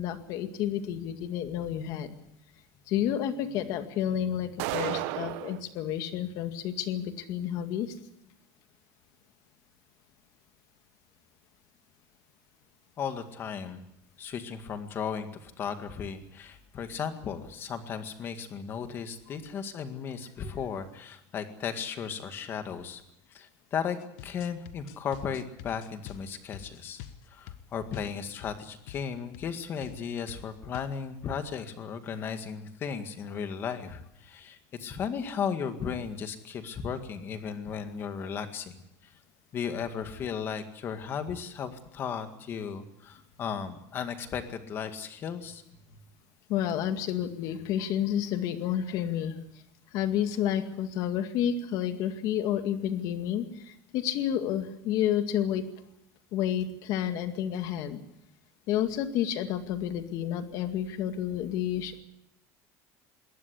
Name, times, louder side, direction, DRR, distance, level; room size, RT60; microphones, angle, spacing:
voice 1, 0.0-2.1 2.9-7.9 46.5-49.4 49.9-55.6 56.3-58.0 58.7-62.0, left 10 dB, 50° left, 8 dB, 2.1 m, -30 dB
sound 1, 4.6-5.6, right 16 dB, 70° right, 1.3 m, -32 dB
voice 2, 13.0-13.8 14.2-23.0 23.3-24.0 24.2-27.0 27.3-39.1 39.5-45.6, left 7 dB, 30° left, 8 dB, 2.0 m, -35 dB
sound 2, 24.0-28.6 28.9-29.1 29.3-29.5 29.8-30.0 30.3-31.0, left 11 dB, 70° left, 1.6 m, -46 dB
21.5 x 18.5 x 8.4 m, 0.78 s
cardioid pair, 175°, 8 cm